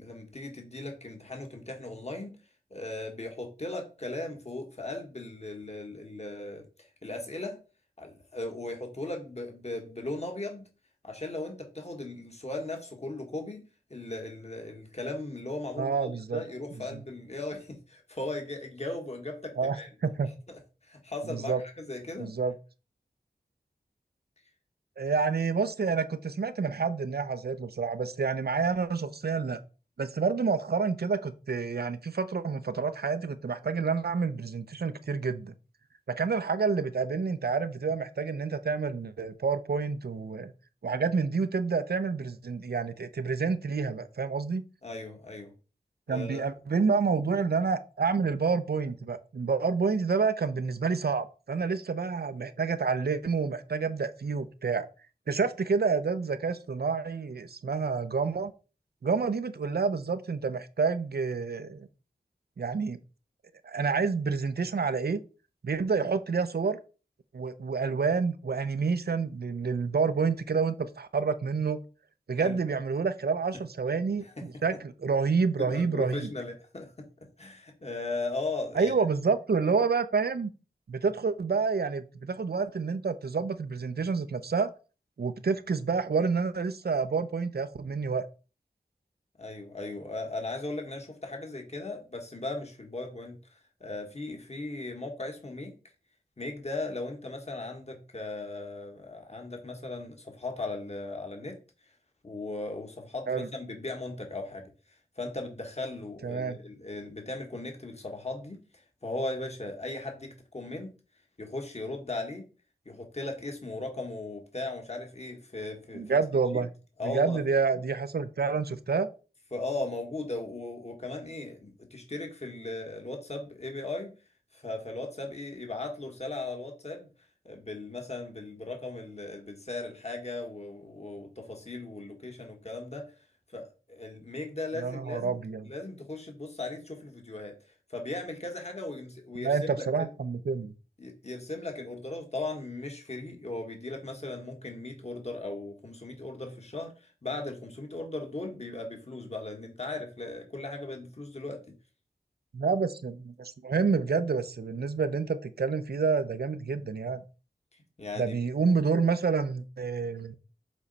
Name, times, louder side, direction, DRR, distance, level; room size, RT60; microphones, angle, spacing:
voice 1, 0.0-2.4 2.7-7.6 8.0-10.7 11.0-13.6 13.9-19.9 20.5-22.3 44.8-45.5 46.1-46.5 72.3-72.6 74.2-74.6 75.6-77.1 77.4-79.0 89.4-95.7 96.4-101.6 102.2-110.9 111.4-112.4 112.8-116.2 116.5-116.6 117.0-117.4 119.5-124.1 124.5-127.1 127.4-135.4 135.6-139.6 140.0-140.1 141.0-151.6 157.7-158.4, left 2 dB, 40° left, 3 dB, 1.6 m, -38 dB
voice 2, 15.8-16.4 19.6-20.3 21.3-21.6 22.2-22.5 25.0-29.6 30.0-35.5 36.2-40.5 40.8-44.6 46.1-54.9 55.3-58.5 59.0-61.9 62.6-63.0 63.6-65.2 65.6-66.8 67.3-71.8 72.3-76.3 78.8-80.5 80.9-84.7 85.2-88.2 103.3-103.5 106.2-106.6 115.9-116.7 117.0-119.1 134.8-135.6 139.3-140.7 152.5-157.2 158.2-160.4, right 5 dB, 75° right, 12 dB, 0.6 m, -28 dB
7.2 x 4.3 x 4.1 m, 0.35 s
wide cardioid pair, 45°, 17 cm